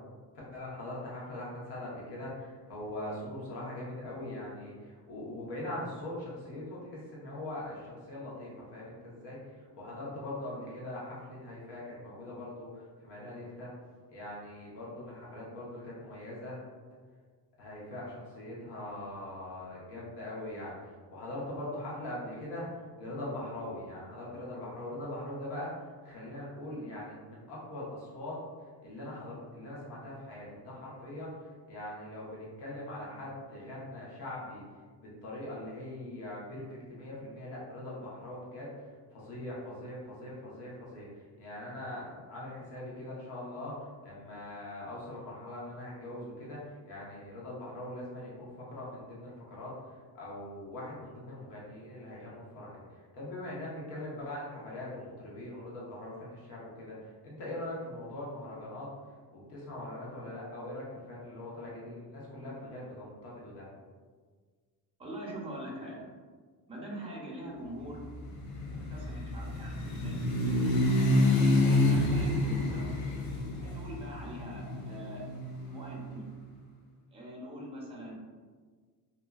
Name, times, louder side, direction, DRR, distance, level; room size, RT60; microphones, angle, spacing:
voice 1, 0.5-9.4 9.7-13.7 14.1-16.6 17.6-22.7 23.0-28.4 28.8-34.6 35.2-38.7 39.1-41.1 41.4-43.8 44.0-52.8 53.1-58.9 59.3-63.7, left 1 dB, 85° left, -6 dB, 1.1 m, -41 dB
voice 2, 65.0-66.0 66.7-68.0 68.9-70.3 71.5-73.0 73.6-75.2 75.7-76.3 77.1-78.1, equal, 15° right, -5 dB, 0.5 m, -42 dB
sound 1, 68.1-76.1, left 1 dB, 45° left, 0.5 m, -28 dB
2.6 x 2.3 x 2.3 m, 1.6 s
cardioid pair, 140°, 40 cm